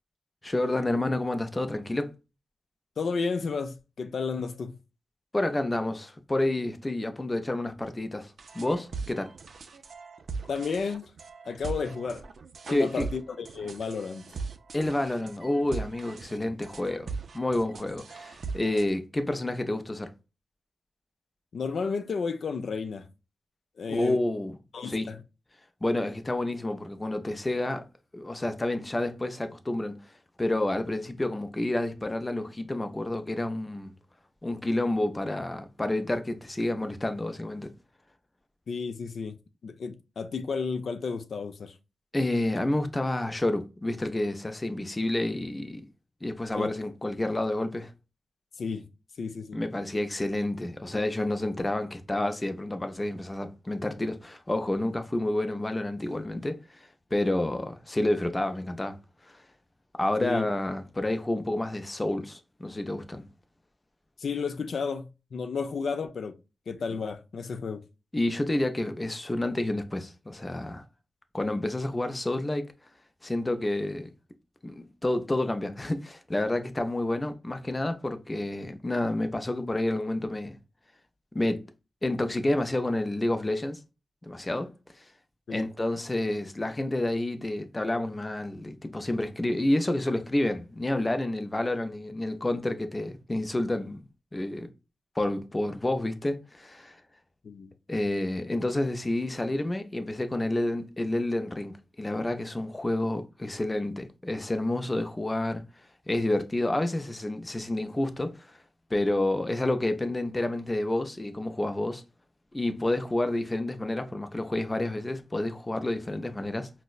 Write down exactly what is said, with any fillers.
Jordan, hermano, ¿cómo andas? ¿Todo tranquilo? Todo bien, Sebas. ¿Qué tal andas tú? Por acá andamos. Por ahí estoy a punto de echarme unas partiditas. ¿Vos? ¿Qué tal? También acabo de jugar ¿Qué, una qué- partida de Valorant. El Valorant. Uy, amigo, excelente juego. Muy buen juego. Eh, ¿qué personaje te gusta usar? Normalmente voy con Reina. Eh, Uh, sí. Lista. Bueno, es que está buenísimo porque cuando te cega, o sea, está bien, ya después se acostumbran, pero al principio como que ir a dispararle al ojito me acuerdo que era un, un quilombo para, para evitar que te siga molestando, básicamente. Sí, sí, sí. De- eh, ¿A ti cuál, cuál te gustaba usar? Eh, a mí me gustaba Yoru, ¿viste el que se hace invisible y, y después El- aparece en cualquier lado de golpe? Sí, sí, sí, Me sí. parecía excelente. O sea, ellos no se enteraban que estabas y de pronto apareces y empezás a meter tiros. Ojo, nunca fui muy bueno en Valorant igualmente, pero sí lo disfrutaba, me encantaba. Sí, Ahora por ahí juego un poco más de Souls, no sé si te gustan. sí, lo he escuchado. No, no he jugado, pero ¿qué tal va ese juego? Y yo te diría que es un antes y un después. O sea, cuando empezás a jugar Souls-like, siento que todo, todo cambia. La verdad que está muy bueno, más que nada porque, nada, me pasó que por ahí en algún momento me, me intoxiqué demasiado con el League of Legends, demasiado. Sí. Entonces la gente de ahí te, te hablaba muy mal, de tipo siempre escribe, y eso que solo escriben, ni hablar en el Valorant ni, ni el Counter que te, te insultan eh, por, por vos, ¿viste? Sí. Eh, entonces decidí salirme y empecé con el, Elden- el Elden Ring. Y la verdad que es un juego excelente. Es hermoso de jugar, es divertido. A veces se, sen- se siente injusto, pero es algo que depende enteramente de vos y de cómo jugás vos. Y podés jugar de diferentes maneras, por más que lo juegues varias veces, podés jugarlo de diferentes maneras.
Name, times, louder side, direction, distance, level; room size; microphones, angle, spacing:
voice 1, 0.4-2.1 5.3-9.3 12.7-13.1 14.7-20.1 23.9-24.5 24.8-25.1 25.8-27.9 28.1-30.0 30.4-33.9 34.4-37.7 42.1-45.9 46.2-47.9 49.5-56.8 57.1-59.0 59.3-59.4 60.0-63.2 68.1-70.8 71.3-72.7 73.2-74.1 74.6-80.6 81.3-81.6 82.0-83.8 84.2-84.7 85.5-94.0 94.3-94.7 95.2-97.0 97.9-105.6 106.1-108.6 108.9-112.0 112.5-116.7, left 1 dB, 20° left, 0.4 m, -29 dB
voice 2, 3.0-4.7 10.5-11.1 11.5-12.2 12.7-14.2 21.5-23.1 23.8-24.2 24.7-25.2 38.7-39.4 39.6-41.7 46.6-46.7 48.6-48.9 49.2-49.6 60.2-60.5 64.2-66.3 66.7-67.8 85.5-85.7 97.4-97.7, left 5 dB, 85° left, 0.4 m, -32 dB
sound 1, 8.4-18.9, right 4 dB, 75° right, 0.4 m, -40 dB
5.3 x 2.0 x 2.3 m
wide cardioid pair, 175°, 0 cm